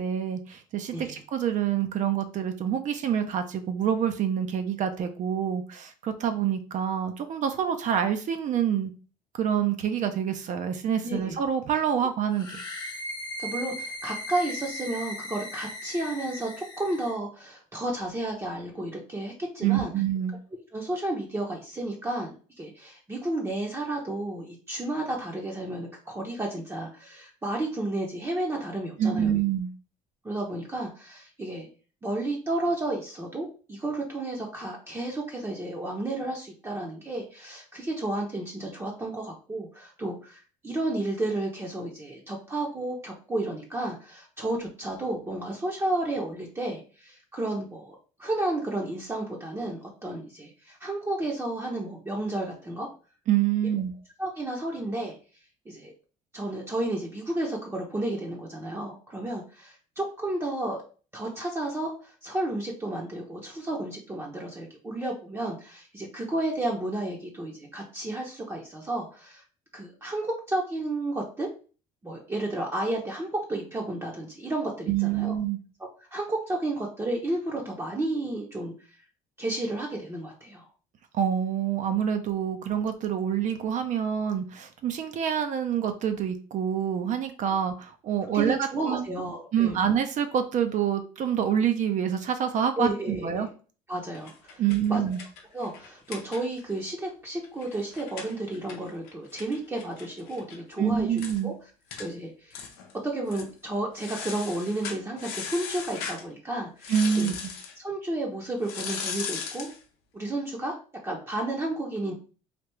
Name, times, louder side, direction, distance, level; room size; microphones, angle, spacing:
voice 1, 0.0-8.9 9.3-12.6 19.6-20.3 29.0-29.7 53.3-53.9 74.9-75.6 81.1-89.1 89.5-93.5 94.6-95.2 100.8-101.5 106.9-107.4, right 8 dB, 50° right, 0.6 m, -27 dB
voice 2, 11.0-11.4 13.4-19.9 20.7-29.4 30.2-31.7 32.0-52.9 54.2-55.1 55.7-55.9 56.3-60.8 61.1-69.4 69.7-71.5 72.0-75.4 76.1-78.7 79.4-80.7 88.3-89.8 92.8-93.5 93.9-94.6 94.9-95.2 95.5-101.5 102.0-102.6 103.0-107.3 107.8-109.7 110.1-110.8 111.0-112.1, right 1 dB, 15° right, 0.7 m, -32 dB
sound 1, 12.3-17.1, left 1 dB, 25° left, 0.9 m, -37 dB
sound 2, 94.1-96.8 97.1-97.2 97.4-100.6 100.9-101.0 101.2-101.4 101.9-102.1 102.5-102.9 103.3-103.5 104.0-106.2 106.8-107.7 108.6-109.8, left 6 dB, 85° left, 0.7 m, -38 dB
3.3 x 2.4 x 3.1 m
supercardioid pair, 95°, 16 cm